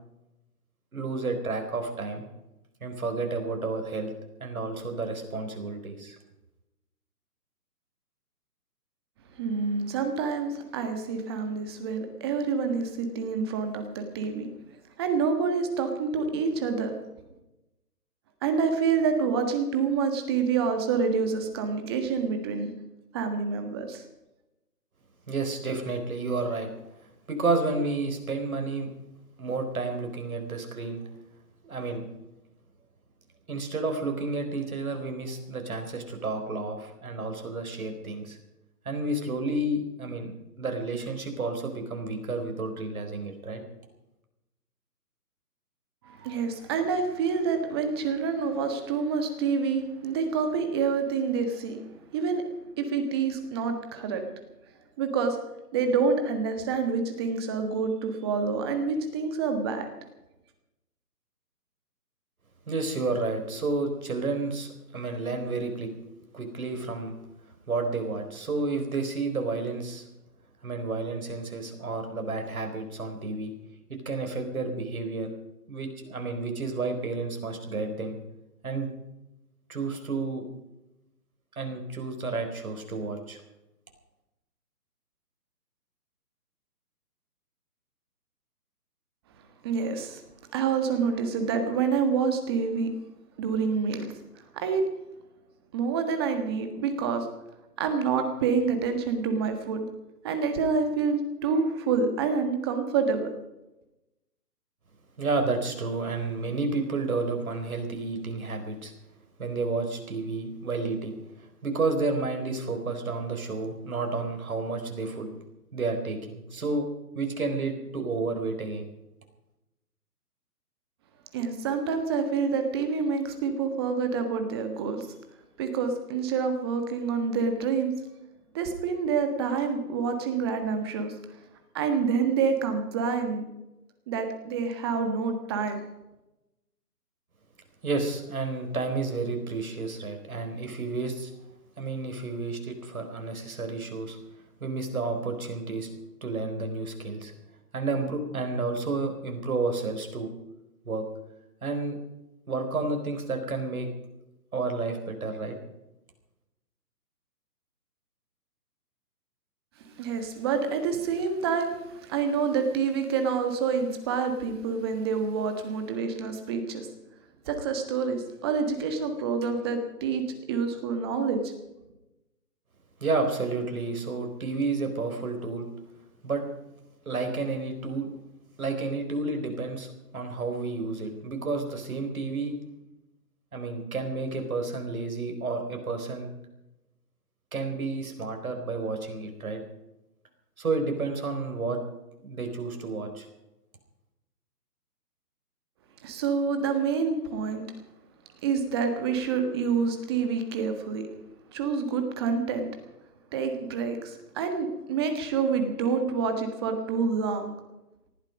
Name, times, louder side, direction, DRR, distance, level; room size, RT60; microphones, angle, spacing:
voice 1, 0.9-2.2 2.8-4.1 4.4-6.2 25.3-26.7 27.3-28.9 29.4-31.0 31.6-32.1 33.5-38.4 38.8-40.3 40.6-43.6 62.7-65.9 66.3-67.1 67.7-70.0 70.6-73.5 73.9-75.3 75.7-78.2 78.6-78.9 79.7-80.5 81.6-83.4 105.2-108.9 109.4-111.2 111.6-115.3 115.7-116.9 117.1-118.9 137.8-141.3 141.8-144.2 144.6-145.9 146.2-147.3 147.7-150.3 150.9-151.0 151.6-152.0 152.5-153.9 154.5-155.6 173.0-175.7 176.2-176.4 177.1-178.1 178.6-182.5 183.5-186.3 187.5-189.6 190.6-191.8 192.2-193.3, right 3 dB, 60° right, 5 dB, 4.4 m, -31 dB
voice 2, 9.4-14.5 15.0-16.9 18.4-22.7 23.1-24.0 46.0-51.8 52.1-52.4 52.8-54.2 55.0-55.4 55.7-59.9 89.6-90.2 90.5-92.9 93.4-94.1 94.5-94.8 95.7-97.3 97.8-99.9 100.2-103.3 121.3-125.1 125.6-127.9 128.5-131.2 131.7-133.4 134.1-135.8 160.0-166.9 167.4-171.5 196.0-197.6 198.4-201.0 201.5-202.7 203.3-207.5, right 5 dB, 15° right, 6 dB, 1.5 m, -27 dB
19.5 x 14.0 x 5.3 m, 0.94 s
hypercardioid pair, 160°, 47 cm